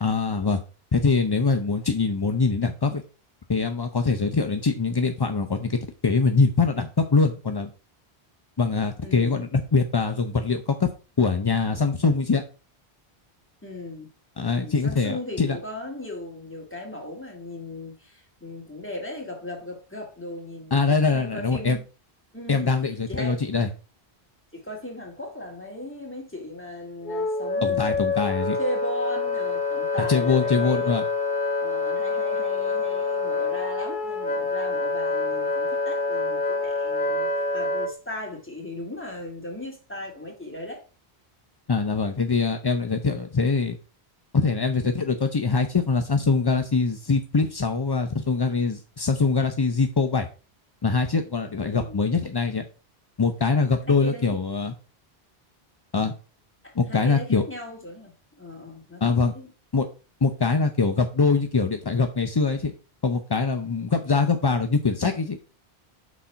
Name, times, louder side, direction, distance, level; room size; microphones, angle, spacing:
voice 1, 0.0-0.6 0.9-3.0 3.5-5.8 6.0-7.7 8.6-10.9 11.2-12.4 14.4-15.6 20.7-21.8 22.5-23.7 27.6-28.6 30.1-31.0 41.7-43.8 44.3-50.3 50.8-52.7 53.2-54.7 55.9-56.1 56.7-57.4 59.0-59.3 59.7-59.9 60.2-62.7 63.0-65.4, left 4 dB, 35° left, 0.4 m, -23 dB
voice 2, 9.0-9.4 13.6-14.1 14.5-20.8 21.1-21.8 22.3-22.7 23.1-23.5 24.5-27.9 28.6-31.0 31.6-40.8 51.6-52.1 53.9-54.4 56.6-59.5, left 1 dB, 10° left, 2.1 m, -37 dB
Wind instrument woodwind instrument, 27.1-37.9, left 3 dB, 50° left, 1.6 m, -26 dB
6.2 x 4.2 x 5.5 m
omnidirectional pair, 1.1 m